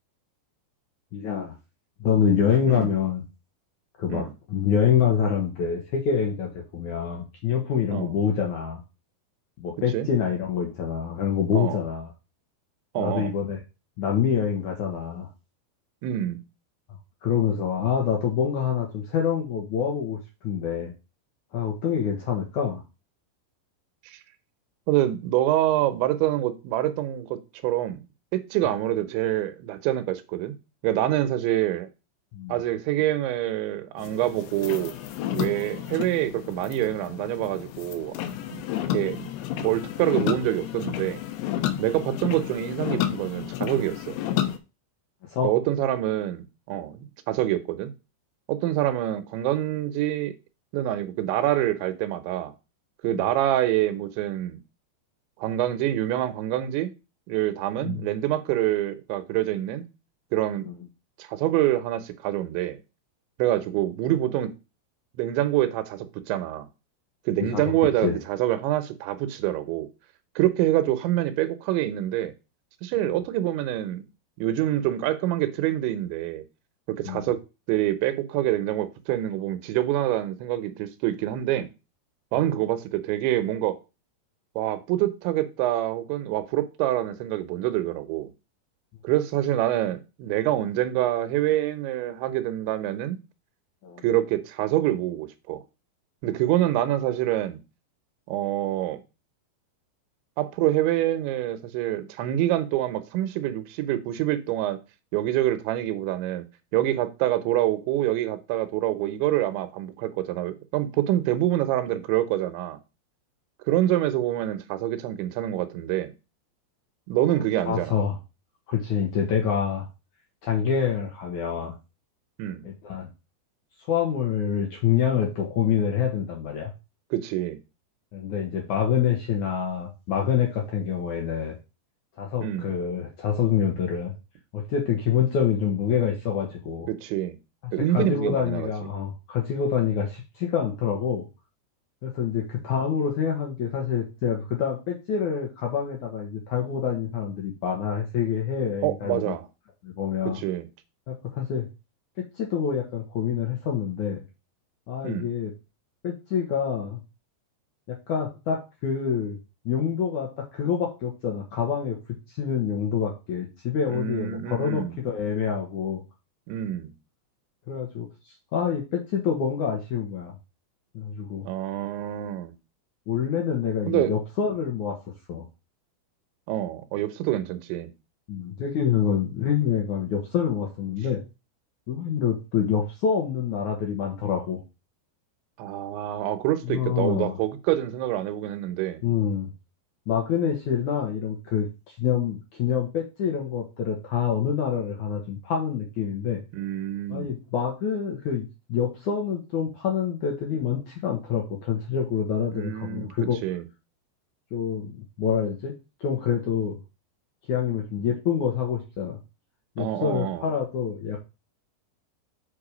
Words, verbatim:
야, 너는 여행 가면 그 막 응, 여행 간 사람들 세계 여행자들 보면 기념품 이런 거 어, 모으잖아. 뭐 그치? 배지나 이런 거 있잖아. 그런 거 어, 모으잖아. 어, 나도 어, 이번에 남미 여행 가잖아. 음, 그러면서 아 나도 뭔가 하나 좀 새로운 거 모아보고 싶은데 아 어떤 게 괜찮을까? 근데 너가 말했다는 것, 말했던 것처럼 엣지가 아무래도 제일 낫지 않을까 싶거든. 그러니까 나는 사실 음, 아직 세계 여행을 안 가보고 왜 해외에 그렇게 많이 여행을 안 다녀봐가지고 이렇게 뭘 특별하게 모은 적이 없었는데 내가 봤던 것 중에 인상 깊은 거는 자석이었어. 그러니까 그래서 어떤 사람은 어 자석이었거든. 어떤 사람은 관광지는 아니고 그 나라를 갈 때마다 그 나라의 무슨 관광지, 유명한 관광지를 담은 음, 랜드마크가 그려져 있는 그런 음, 자석을 하나씩 가져온대. 그래가지고 우리 보통 냉장고에 다 자석 붙잖아. 그 자석 냉장고에다가 그 붙지. 자석을 하나씩 다 붙이더라고. 그렇게 해가지고 한 면이 빼곡하게 있는데 사실 어떻게 보면은 요즘 좀 깔끔한 게 트렌드인데 그렇게 음, 자석들이 빼곡하게 냉장고에 붙어 있는 거 보면 지저분하다는 생각이 들 수도 있긴 한데 나는 그거 봤을 때 되게 뭔가 와, 뿌듯하겠다 혹은 와, 부럽다라는 생각이 먼저 들더라고. 그래서 사실 나는 내가 언젠가 해외여행을 하게 된다면은 어, 그렇게 자석을 모으고 싶어. 근데 그거는 나는 사실은 어, 앞으로 해외여행을 사실 장기간 동안 막 삼십 일, 육십 일, 구십 일 동안 여기저기를 다니기보다는 여기 갔다가 돌아오고 여기 갔다가 돌아오고 이거를 아마 반복할 거잖아. 그럼 보통 대부분의 사람들은 그럴 거잖아. 그런 점에서 보면은 자석이 참 괜찮은 것 같은데 너는 그게 아니잖아. 가서 그렇지 이제 내가 장기 여행을 가면 음, 일단 수화물 중량을 또 고민을 해야 된단 말이야. 그치. 근데 이제 마그넷이나 마그넷 같은 경우에는 자석 음, 그 자석류들은 어쨌든 기본적인 좀 무게가 있어가지고 그치. 사실 은근히 무게 가지고 많이 다니기가 나가지. 어, 가지고 다니기가 쉽지가 않더라고. 그래서 이제 그 다음으로 생각한 게 사실 제가 그 다음 배지를 가방에다가 이제 달고 다니는 사람들이 많아. 세계 해외여행 어, 다니는 맞아. 사람들 보면. 그치. 그래서 사실 배지도 약간 고민을 했었는데 아 음, 이게 배지가 약간 딱 그 용도가 딱 그거밖에 없잖아. 가방에 붙이는 용도밖에. 집에 어디에 뭐 음, 음, 걸어놓기도 애매하고. 음, 그래가지고 아 이 배지도 뭔가 아쉬운 거야. 음. 그래가지고 아, 원래는 내가 이제 근데, 엽서를 모았었어. 어, 어, 엽서도 괜찮지. 음, 되게 그건 여행여행 가면 엽서를 모았었는데 의외로 또 엽서 없는 나라들이 많더라고. 아, 아, 그럴 수도 있겠다. 어, 나 어, 거기까지는 생각을 안 해보긴 했는데. 음, 마그넷이나 이런 그 기념 기념 배지 이런 것들은 다 어느 나라를 하나 좀 파는 느낌인데 아니 음, 마그 그 엽서는 좀 파는 데들이 많지가 않더라고. 전체적으로 나라들을 가보면 음, 그리고 그치. 좀 뭐라 해야 되지? 좀 그래도 기왕이면 좀 예쁜 거 사고 싶잖아. 어, 엽서를 어, 어. 팔아도 약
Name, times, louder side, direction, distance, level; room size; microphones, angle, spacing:
voice 1, 1.1-1.6 2.0-3.2 4.0-8.8 9.6-12.1 13.0-13.6 14.0-15.3 17.2-20.2 20.4-20.9 21.5-22.8 32.3-32.6 45.3-45.5 53.1-53.2 57.8-58.0 60.7-60.8 67.5-67.7 68.0-68.2 73.0-73.2 77.0-77.3 93.8-94.0 117.2-117.3 117.7-118.2 118.7-119.9 120.4-121.8 122.6-123.1 123.9-126.7 128.1-131.6 132.2-134.1 134.5-136.9 137.6-141.3 142.0-149.4 149.8-150.4 151.1-151.7 152.4-154.2 154.9-155.5 156.0-157.0 157.9-159.4 159.7-162.0 162.3-166.0 167.7-170.3 170.9-171.4 173.1-175.0 175.3-175.5 178.3-181.2 181.9-184.6 186.6-187.4 189.0-189.5 190.1-196.4 197.1-203.4 204.5-205.7 206.0-206.8 207.5-209.2 209.8-211.2, left 8 dB, 65° left, 2.0 m, -26 dB
voice 2, 12.9-13.3 16.0-16.4 24.1-24.2 24.9-28.0 28.3-30.5 30.8-31.9 32.5-34.9 35.3-38.1 38.5-38.6 38.9-39.3 39.6-41.2 41.8-44.2 45.4-47.9 48.5-50.3 50.7-52.5 53.0-54.6 55.4-56.9 57.3-59.8 60.3-60.7 61.2-62.8 63.4-64.5 65.2-66.7 67.3-69.9 70.4-72.3 72.8-74.0 74.4-76.4 77.0-77.4 77.7-81.7 82.3-83.8 84.6-88.3 89.0-93.2 94.0-95.6 96.2-97.6 98.3-99.0 100.4-104.8 105.1-106.4 106.7-112.8 113.7-116.1 117.1-118.0 122.4-122.7 127.1-127.6 132.4-132.7 136.9-137.4 137.7-138.7 148.8-149.5 150.3-150.7 155.0-155.3 163.9-165.0 166.5-166.9 171.4-172.5 173.9-174.1 176.5-177.9 185.6-189.0 196.5-197.3 202.5-203.1 203.4-203.6 209.8-210.5, right 13 dB, 85° right, 3.2 m, -26 dB
sound 1, 34.0-44.6, left 11 dB, 80° left, 3.1 m, -31 dB
8.0 x 4.8 x 5.0 m
omnidirectional pair, 5.2 m